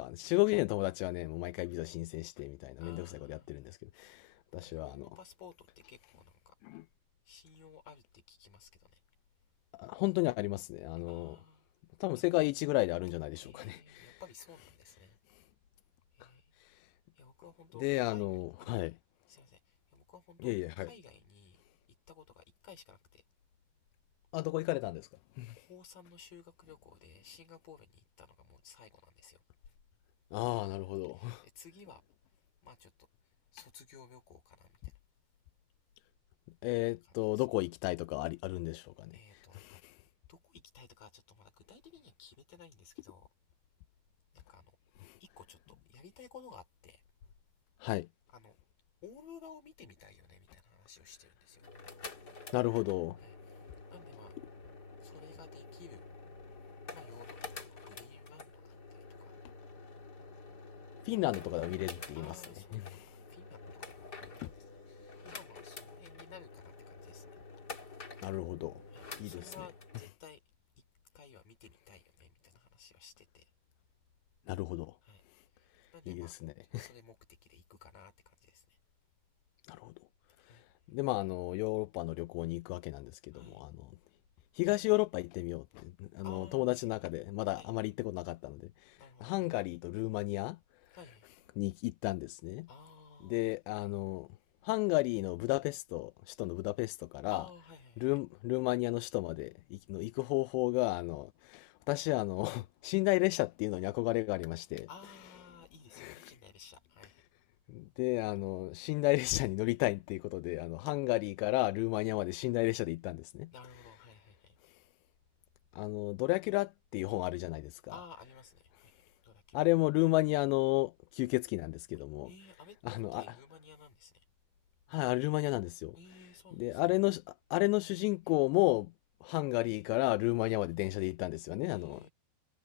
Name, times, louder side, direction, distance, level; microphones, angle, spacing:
voice 1, 0.0-5.0 6.6-6.8 9.8-11.4 12.0-14.2 17.8-18.9 20.4-20.9 24.3-25.1 25.4-25.6 30.3-31.4 36.6-39.8 45.0-45.1 47.8-48.1 52.5-53.2 61.0-62.4 62.7-63.0 64.4-64.5 68.2-68.8 69.2-69.5 74.5-74.9 76.1-76.9 79.7-79.9 80.9-83.7 84.6-90.6 91.6-92.7 93.3-94.3 94.6-97.4 98.0-104.9 105.9-106.2 107.7-113.5 115.8-117.8 119.5-122.3 122.9-123.2 124.9-126.0 126.6-127.2 127.5-128.9 129.2-132.1, left 23 dB, 85° left, 2.8 m, -33 dB
voice 2, 2.8-3.5 4.6-6.5 7.3-9.0 11.0-11.7 13.4-15.2 16.1-16.4 17.2-18.9 19.3-21.6 22.1-23.2 25.6-29.8 31.1-32.0 32.6-32.9 33.5-34.9 37.0-37.5 39.1-39.8 40.3-43.3 44.3-44.7 45.2-45.6 45.9-47.3 48.3-48.6 49.0-51.6 53.2-53.6 53.9-54.3 55.0-56.1 56.9-59.4 61.1-61.6 62.2-62.8 63.0-67.2 67.7-67.9 68.9-70.4 70.8-70.9 71.1-73.5 75.0-75.2 75.5-76.3 76.7-78.6 80.4-80.6 83.3-83.6 86.2-86.9 87.5-87.9 89.0-89.5 90.9-91.4 92.7-93.6 97.3-98.2 104.9-107.2 113.5-114.6 117.9-119.6 122.2-124.2 125.9-126.9 128.3-128.4 131.7-132.1, left 6 dB, 55° left, 4.9 m, -55 dB
slideshow projector noisy fan last two slides sticky, 51.5-70.1, left 3 dB, 30° left, 2.3 m, -49 dB
omnidirectional pair, 4.9 m